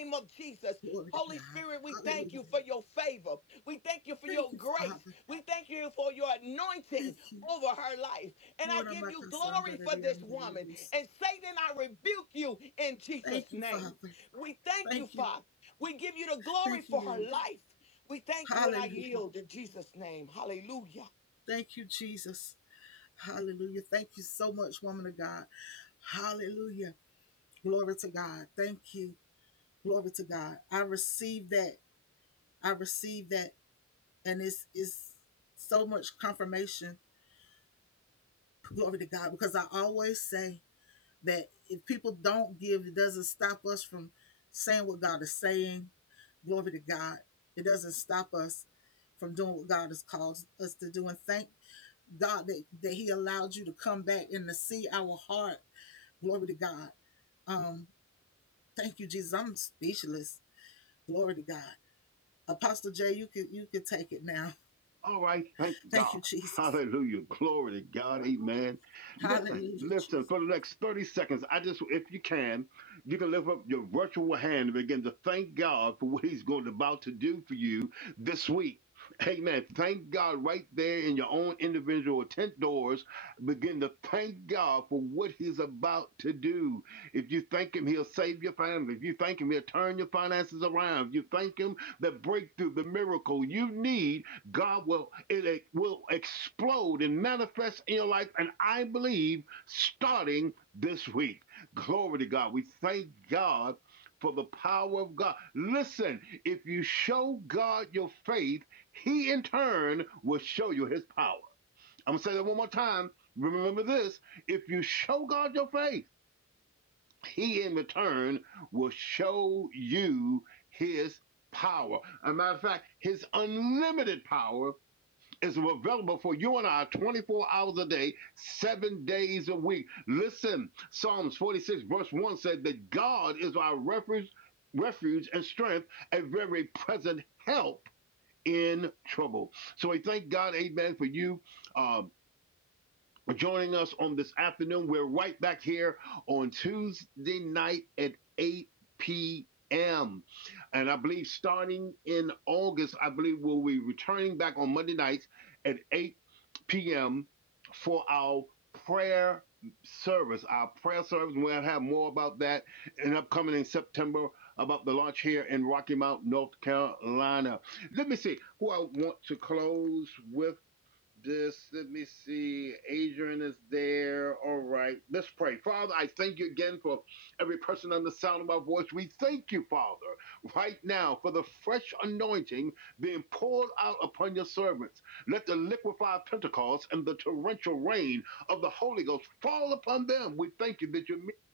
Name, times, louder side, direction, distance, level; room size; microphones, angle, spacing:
voice 1, 0.0-0.8 1.1-7.1 7.4-13.9 14.3-17.6 18.1-21.1, left 5 dB, 30° left, 0.4 m, -37 dB
voice 2, 1.9-2.3 4.3-4.4 4.8-5.0 7.0-7.4 8.6-10.8 13.2-14.1 14.8-15.3 16.7-17.2 18.5-19.2 21.5-22.5 22.8-26.9 27.6-29.1 29.8-31.8 32.6-33.5 34.2-34.9 35.7-37.0 38.6-40.6 41.2-44.1 44.5-45.9 46.2-47.2 47.6-48.5 49.2-56.9 57.5-57.9 58.8-60.3 60.6-60.7 61.1-61.8 62.5-64.5 65.6-66.6 68.2-68.3 69.2-70.1, left 5 dB, 85° left, 0.6 m, -35 dB
voice 3, 65.0-66.2 66.5-103.8 104.2-111.5 112.1-113.1 113.4-116.0 117.2-121.2 121.5-124.7 125.4-134.3 134.7-137.8 138.5-142.1 143.3-148.6 149.0-149.4 149.7-156.1 156.7-157.3 157.6-158.5 158.7-170.6 171.2-191.3, right 5 dB, 45° right, 0.5 m, -32 dB
3.3 x 2.4 x 3.0 m
head